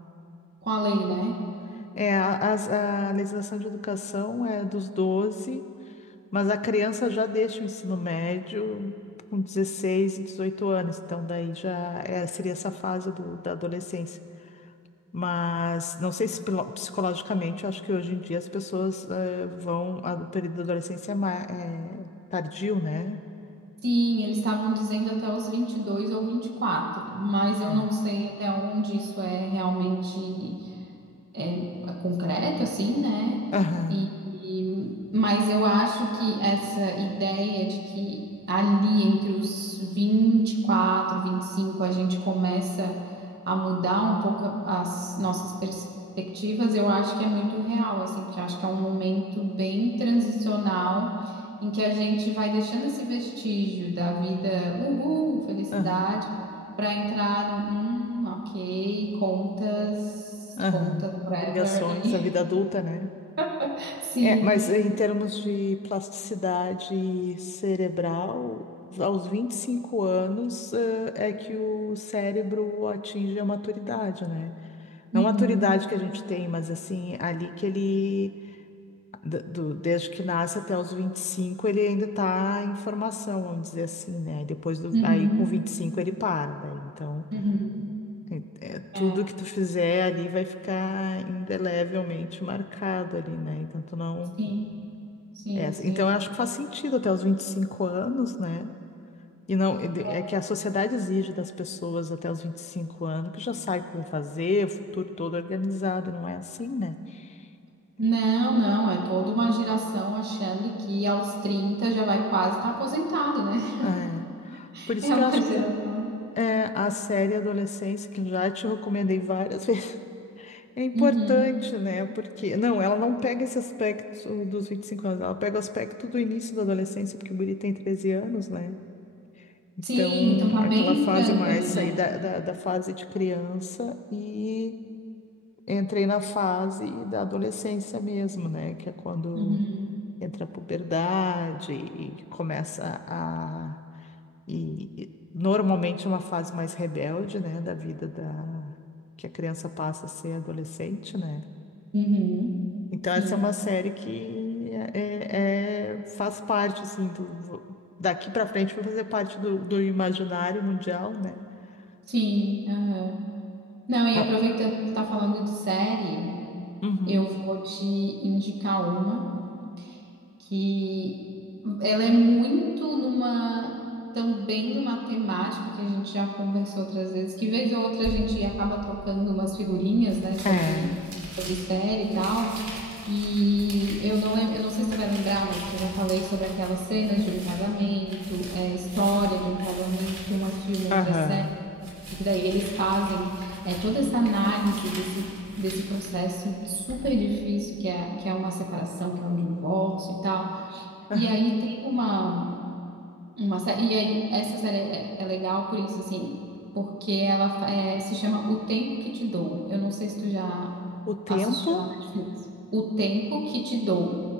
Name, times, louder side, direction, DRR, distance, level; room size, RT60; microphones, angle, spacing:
voice 1, 0.6-1.4 23.8-30.6 31.3-33.4 33.9-34.1 34.3-43.0 43.5-45.8 46.2-51.1 51.6-56.2 56.8-60.1 60.7-62.2 63.4-64.5 75.1-75.7 84.9-85.5 87.3-87.9 88.9-89.2 94.4-94.6 95.4-96.1 100.0-100.1 108.0-113.9 114.7-116.1 120.9-121.4 129.8-131.9 139.3-139.9 151.9-152.5 153.2-153.4 162.1-163.2 163.9-166.4 167.1-169.5 169.8-169.9 170.5-171.2 171.6-173.7 174.1-180.9 181.4-191.4 192.1-200.8 201.1-202.5 203.4-206.4 206.7-210.7 211.3-211.9 212.1-212.3 212.7-214.2, right 1 dB, 45° right, 2 dB, 1.5 m, -26 dB
voice 2, 2.0-5.6 6.3-8.9 9.3-14.2 15.1-23.2 27.6-27.9 33.5-34.0 55.7-56.1 60.6-63.1 64.2-68.6 68.9-74.5 75.1-78.3 79.2-87.2 88.3-94.4 95.5-98.7 99.5-107.0 113.8-115.7 116.4-120.0 120.4-128.8 129.8-134.7 135.7-139.6 140.2-143.8 144.5-145.1 145.3-148.7 149.2-151.4 152.9-161.4 164.1-164.3 166.8-167.2 180.4-181.0 190.9-191.5 201.1-201.4 211.1-211.9, left 3 dB, 30° left, 11 dB, 0.4 m, -28 dB
sound 1, 178.0-197.1, right 1 dB, 80° right, 2.9 m, -40 dB
18.5 x 14.5 x 2.9 m, 2.6 s
head